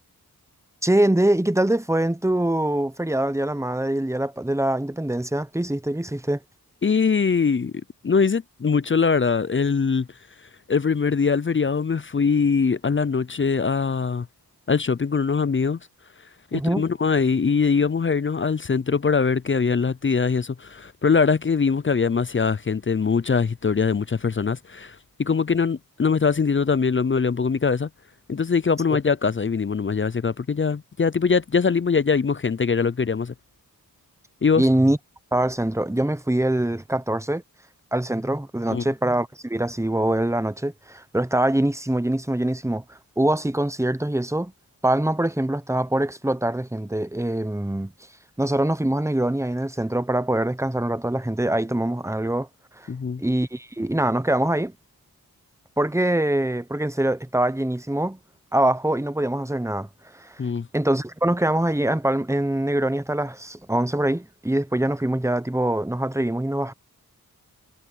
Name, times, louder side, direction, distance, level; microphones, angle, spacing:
voice 1, 0.8-6.4 16.5-16.8 34.6-35.0 35.3-37.4 37.9-44.5 44.8-47.9 48.4-52.5 52.8-52.9 53.2-54.7 55.8-58.2 58.5-59.9 60.1-60.4 60.7-66.7, right 1 dB, 10° right, 0.9 m, -23 dB
voice 2, 6.8-7.7 8.0-10.1 10.7-14.3 14.7-15.8 16.5-27.9 28.3-33.3 34.4-34.6 38.7-38.8 52.9-53.2 60.4-60.7, left 5 dB, 35° left, 0.4 m, -22 dB
wide cardioid pair, 45°, 37 cm